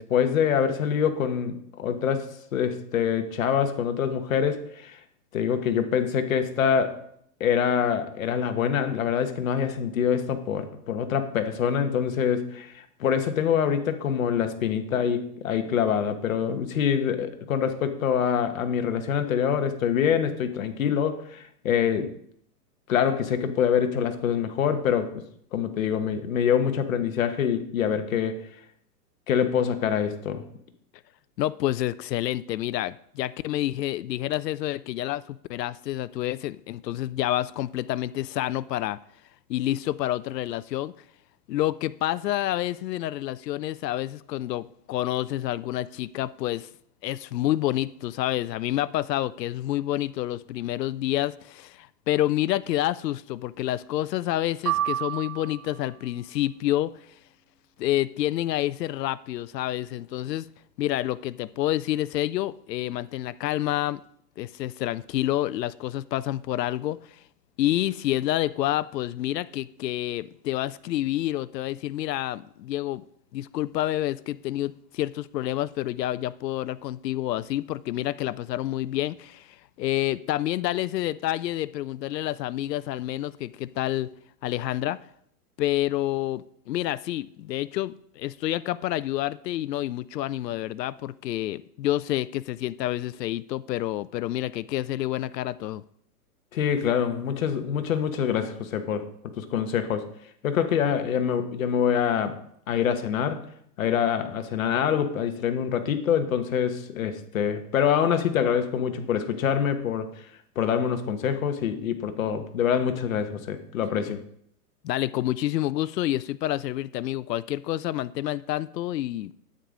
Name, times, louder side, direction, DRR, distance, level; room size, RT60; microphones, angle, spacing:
voice 1, 0.0-5.0 5.3-7.0 7.4-22.1 22.9-25.2 25.5-28.4 29.3-30.4 96.5-99.1 99.4-100.0 100.4-102.4 102.7-103.4 103.8-110.1 110.6-114.2, left 8 dB, 55° left, 8 dB, 1.2 m, -25 dB
voice 2, 31.4-39.0 39.5-40.9 41.5-46.7 47.0-56.9 57.8-60.5 60.8-64.0 64.4-67.2 67.6-73.0 73.3-84.1 84.4-85.0 85.6-95.8 114.8-119.3, left 14 dB, 85° left, 16 dB, 0.5 m, -28 dB
sound 1, 54.7-55.9, right 12 dB, 65° right, 1.4 m, -29 dB
9.0 x 8.7 x 3.7 m, 0.68 s
hypercardioid pair, 165°, 48 cm